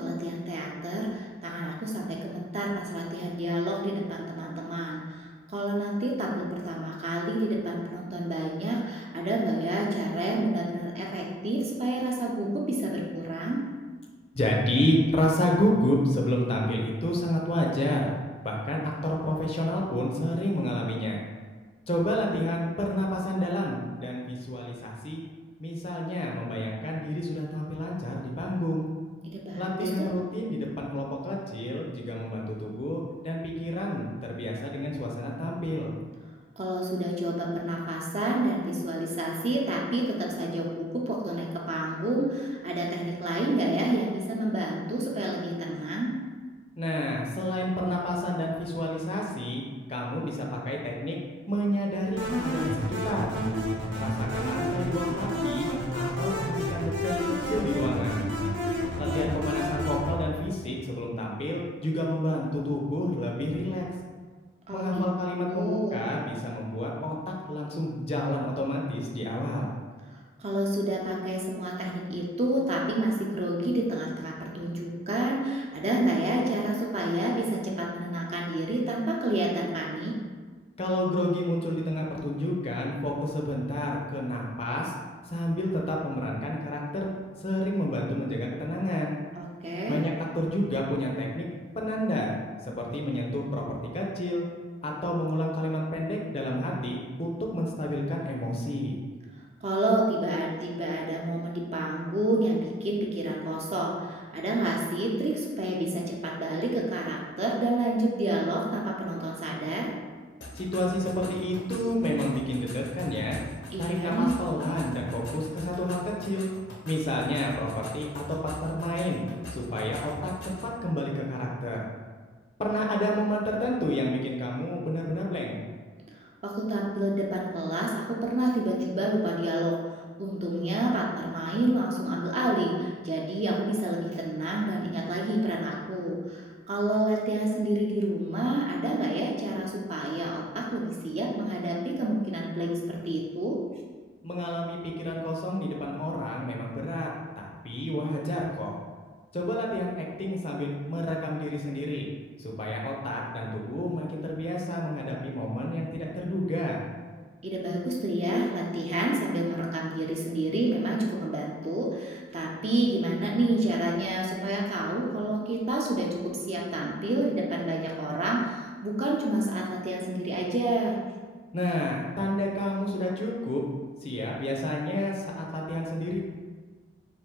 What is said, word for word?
latihan teater, tangan aku sampai gemetar pas latihan dialog di depan teman-teman. Kalau nanti tampil pertama kali di depan penonton banyak, ada nggak ya cara yang benar-benar efektif supaya rasa gugup bisa berkurang? Jadi, rasa gugup sebelum tampil itu sangat wajar. Bahkan aktor profesional pun sering mengalaminya. Coba latihan pernapasan dalam dan visualisasi, misalnya membayangkan diri sudah tampil lancar di panggung. Ide bagus Latihan tuh. rutin di depan kelompok kecil juga membantu tubuh dan pikiran terbiasa dengan suasana tampil. Kalau sudah coba pernafasan dan visualisasi tapi tetap saja gugup waktu naik ke panggung, ada teknik lain nggak ya yang bisa membantu supaya lebih tenang? Nah, selain pernapasan dan visualisasi, kamu bisa pakai teknik menyadari keadaan sekitar. Rasakan lantai ruang kaki atau hentikan detak kecil di ruangan. Latihan pemanasan vokal dan fisik sebelum tampil juga membantu tubuh lebih rileks. Oh Menghafal kalimat gitu. pembuka bisa membuat otak langsung jalan otomatis di awal. Kalau sudah pakai semua teknik itu tapi masih grogi di tengah-tengah pertunjukan, ada nggak ya cara supaya bisa cepat menenangkan diri tanpa kelihatan panik? Kalau grogi muncul di tengah pertunjukan, fokus sebentar ke napas sambil tetap memerankan karakter sering membantu menjaga ketenangan. Oke, Banyak aktor juga punya teknik penanda, seperti menyentuh properti kecil atau mengulang kalimat pendek dalam hati untuk menstabilkan emosi. kalau tiba-tiba ada momen di panggung yang bikin pikiran kosong, ada nggak sih trik supaya bisa cepat balik ke karakter dan lanjut dialog tanpa penonton sadar? Situasi seperti itu memang bikin deg-degan ya. Tarik Iya. napas pelan dan fokus ke satu hal kecil. Misalnya properti atau partner main, supaya otak cepat kembali ke karakter. Pernah ada momen tertentu yang bikin kamu benar-benar blank? Waktu tampil depan kelas, aku pernah tiba-tiba lupa dialog. Untungnya partner main langsung ambil alih, jadi aku bisa lebih tenang dan ingat lagi peran aku. Kalau latihan sendiri di rumah, ada nggak ya cara supaya otak lebih siap menghadapi kemungkinan blank seperti itu? Mengalami pikiran kosong di depan orang memang berat, tapi wajar kok. Coba latihan acting sambil merekam diri sendiri, supaya otak dan tubuh makin terbiasa menghadapi momen yang tidak terduga. Ide bagus tuh ya, latihan sambil merekam diri sendiri memang cukup membantu. Tapi gimana nih caranya supaya tahu kalau kita sudah cukup siap tampil di depan banyak orang, bukan cuma saat latihan sendiri aja. Nah, tanda kamu sudah cukup siap biasanya saat latihan sendiri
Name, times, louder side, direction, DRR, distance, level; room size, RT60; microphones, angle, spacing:
voice 1, 0.0-13.6 29.2-30.1 36.6-46.1 64.7-65.1 65.4-66.0 70.4-80.1 89.3-90.0 99.6-110.0 113.7-114.3 126.1-143.6 157.4-171.0, right 1 dB, 35° right, -1 dB, 0.5 m, -29 dB
voice 2, 14.3-18.1 18.4-21.2 21.9-25.2 25.6-28.9 29.6-35.9 46.8-49.6 49.9-51.2 51.5-53.3 54.0-58.2 59.0-63.9 64.7-69.7 80.8-84.9 85.3-87.1 87.4-89.1 89.9-91.5 91.7-92.3 92.8-94.4 94.8-99.0 110.5-113.4 113.8-116.5 116.9-119.2 119.5-120.3 120.6-121.9 122.6-125.6 144.2-147.1 147.4-148.7 149.3-152.1 152.4-156.8 171.5-173.6 174.0-176.2, left 1 dB, 30° left, 0 dB, 0.5 m, -30 dB
sound 1, 52.2-60.2, left 1 dB, 80° right, 0.9 m, -30 dB
sound 2, 110.4-120.7, left 1 dB, 85° left, 0.8 m, -43 dB
3.4 x 2.5 x 4.5 m, 1.4 s
head